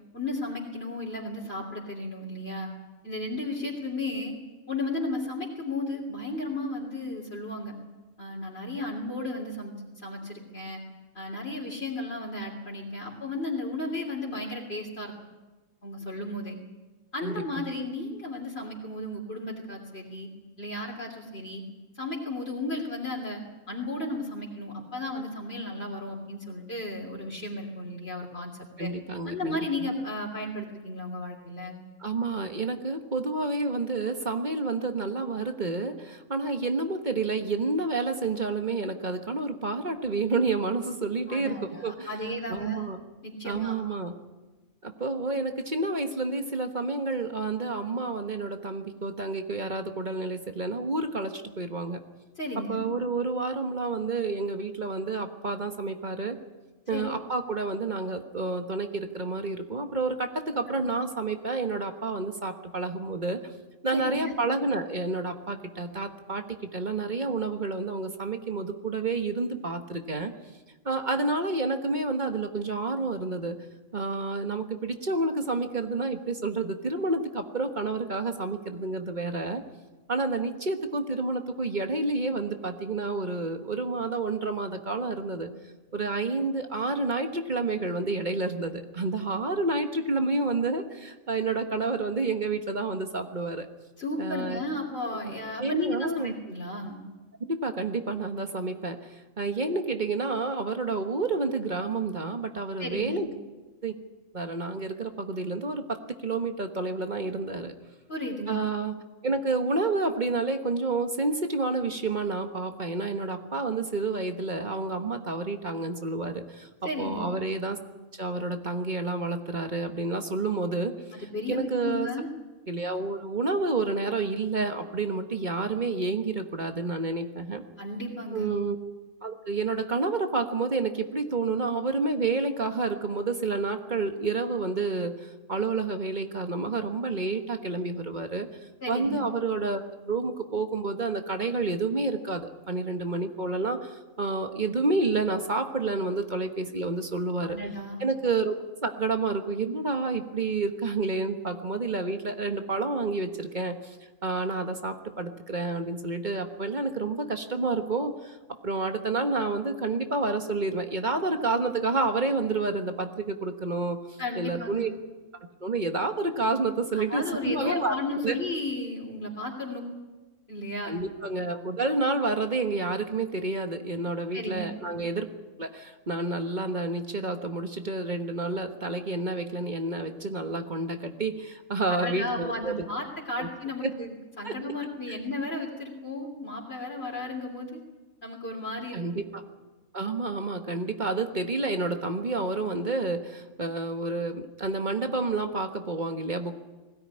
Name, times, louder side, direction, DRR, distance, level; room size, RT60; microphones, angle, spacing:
voice 1, 0.1-2.7 3.0-4.3 4.7-7.7 8.2-9.7 10.0-10.8 11.1-15.1 15.8-16.5 17.1-20.3 20.6-21.6 22.0-23.4 23.7-28.5 28.8-28.9 29.2-31.7 41.3-42.8 43.2-43.8 52.4-52.8 56.9-57.1 60.5-60.6 63.9-64.3 94.0-97.0 102.8-103.2 108.1-108.6 116.8-117.3 121.1-122.3 127.8-128.4 138.8-139.2 147.4-148.0 164.2-164.9 167.1-169.9 170.5-171.0 174.3-174.7 181.9-187.8 188.2-189.0, left 2 dB, 50° left, -2 dB, 3.4 m, -34 dB
voice 2, 17.2-17.7 28.8-29.9 32.0-42.1 42.5-43.0 43.4-44.1 44.8-52.0 52.7-56.4 56.9-63.4 63.8-66.4 66.7-70.3 70.8-73.6 73.9-79.6 80.1-85.5 85.9-93.7 94.2-94.6 95.2-96.3 97.5-103.3 103.8-103.9 104.3-106.0 106.2-107.7 108.5-108.9 109.2-117.8 118.2-122.1 122.7-127.6 128.3-128.8 129.2-138.5 138.9-147.6 148.0-148.6 148.8-154.0 154.2-158.4 158.6-164.0 164.3-164.9 165.6-168.0 168.2-168.3 170.8-175.3 175.6-182.8 183.4-183.5 183.8-183.9 184.4-184.5 185.1-185.2 188.9-189.4 189.9-196.5, right 3 dB, 40° right, 6 dB, 1.4 m, -29 dB
20.5 x 17.0 x 9.8 m, 1.2 s
omnidirectional pair, 1.3 m